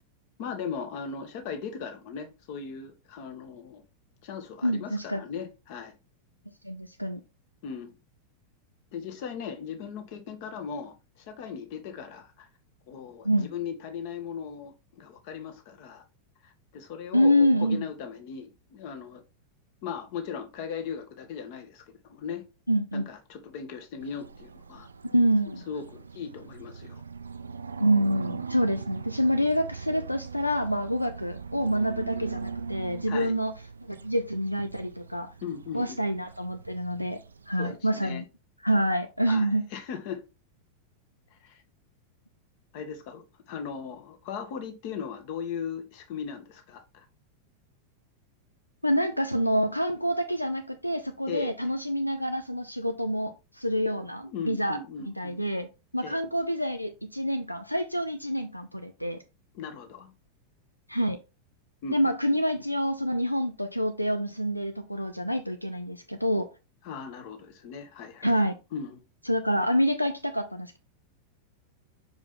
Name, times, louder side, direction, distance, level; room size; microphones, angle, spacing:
voice 1, 0.4-3.8 4.2-5.9 7.6-7.9 8.9-12.5 12.9-16.0 16.4-19.2 19.8-21.8 22.1-22.4 22.9-24.9 25.7-27.0 33.1-33.3 35.4-36.1 37.6-38.2 39.3-40.2 41.3-41.6 42.7-47.1 51.3-51.5 54.3-55.4 56.0-56.2 59.5-60.1 61.8-62.1 66.8-68.4 68.7-69.0, left 6 dB, 45° left, 1.3 m, -38 dB
voice 2, 4.6-5.2 6.6-7.2 13.2-13.5 17.1-17.8 22.7-23.0 25.0-25.6 27.8-33.5 33.9-35.3 35.7-37.2 37.5-38.2 38.6-39.6 48.8-54.8 55.2-55.7 55.9-59.2 60.9-61.2 61.9-66.5 68.2-68.6 69.3-70.8, equal, 90° left, 0.5 m, -27 dB
sound 1, 24.0-37.8, right 5 dB, 75° right, 0.4 m, -41 dB
5.6 x 4.9 x 3.6 m
figure-of-eight pair, 90°, 0 cm